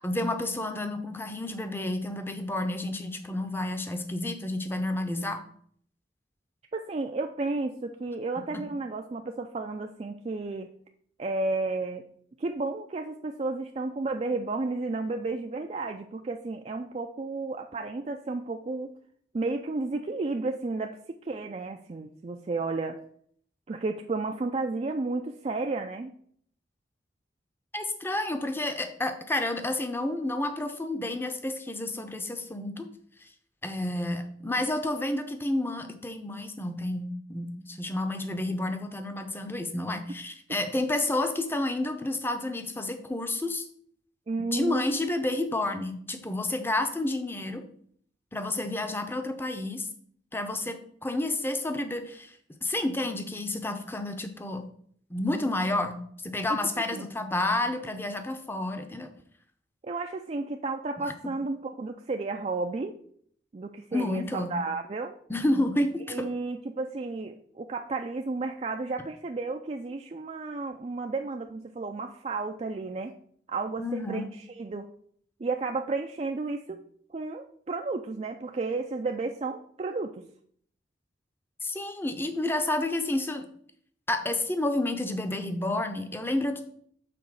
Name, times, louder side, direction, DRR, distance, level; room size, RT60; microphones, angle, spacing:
voice 1, 0.0-5.4 8.5-8.6 27.7-32.8 33.2-33.3 33.6-43.6 44.5-47.6 48.3-49.9 50.3-54.6 55.1-56.0 56.2-59.1 63.9-64.5 65.3-66.3 73.8-74.3 81.6-83.4 84.1-86.6, left 2 dB, 10° left, 7 dB, 0.6 m, -30 dB
voice 2, 6.7-10.7 11.2-12.0 12.4-18.9 19.3-21.0 21.2-23.0 23.7-26.1 44.3-44.9 56.5-57.0 59.8-62.9 63.5-65.1 66.1-73.1 73.5-74.9 75.4-76.8 77.1-80.3, right 3 dB, 35° right, 4 dB, 0.3 m, -32 dB
5.9 x 4.1 x 6.3 m, 0.62 s
head